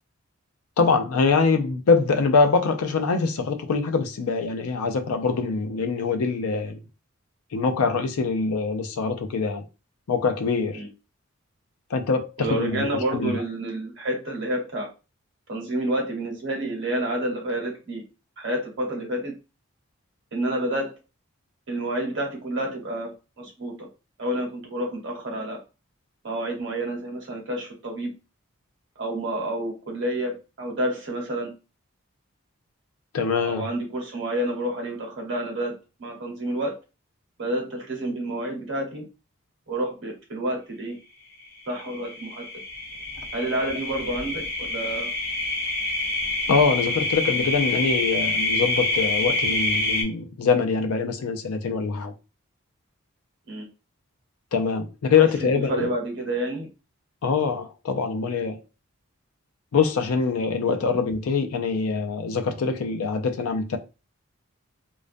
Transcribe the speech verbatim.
طبعًا، أنا يعني بابدأ أنا ب باقرأ كده شوية، أنا عارف الثغرات وكل حاجة، بس ب يعني إيه، عايز أقرأ برضه من لإن هو دي ال الموقع الرئيسي لل للثغرات وكده يعني، موقع كبير، إمم. فأنت بتاخد ولو رجعنا برضه لل للحتّة اللي هي بتاع تنظيم الوقت بالنسبة لي، اللي هي العادة اللي غيّرت لي حياتي الفترة اللي فاتت، إن أنا بدأت المواعيد بتاعتي كلّها تبقى مضبوطة. أولًا أنا كنت باروح متأخّر على مواعيد معيّنة زي مثلًا كشف الطبيب أو م أو كُلّية أو درس مثلًا أو تمام. عندي كورس معيّن باروح عليه متأخّر، لأ أنا بدأت مع تنظيم الوقت، بدأت ألتزم بالمواعيد بتاعتي وأروح ب في الوقت الإيه، الصح والوقت المحدد. هل العادة دي برضه عندك والّا آه، أنا ذكرت لك قبل كده إن أني مضبّط وقتي من من زمن يعني بقى لي مثلًا سنتين والّا حاجة. إمم، تمام، إحنا كده دلوقتي حسّيت بفرق تقريبًا بعد كده يعني؟ آه، طبعًا أُمّال إيه. بُص، عشان الوقت قرّب ينتهي، أنا ذكرت لك العادات اللي أنا عملتها.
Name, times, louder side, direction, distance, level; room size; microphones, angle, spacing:
voice 1, 0.8-6.8 7.5-9.7 10.1-10.8 11.9-13.3 33.1-33.7 46.5-52.1 54.5-55.9 57.2-58.6 59.7-63.8, left 5 dB, 90° left, 0.4 m, -24 dB
voice 2, 12.4-14.9 15.5-18.0 18.4-19.3 20.3-20.9 21.7-23.7 24.2-25.6 26.2-28.1 29.0-31.5 33.4-35.7 36.0-36.7 37.4-39.0 39.7-41.0 41.7-42.4 43.3-45.1 53.5-53.7 55.2-56.7 60.9-61.0, right 1 dB, 55° right, 0.9 m, -29 dB
sound 1, 41.7-50.0, left 2 dB, 10° left, 0.4 m, -27 dB
2.3 x 2.1 x 2.4 m
head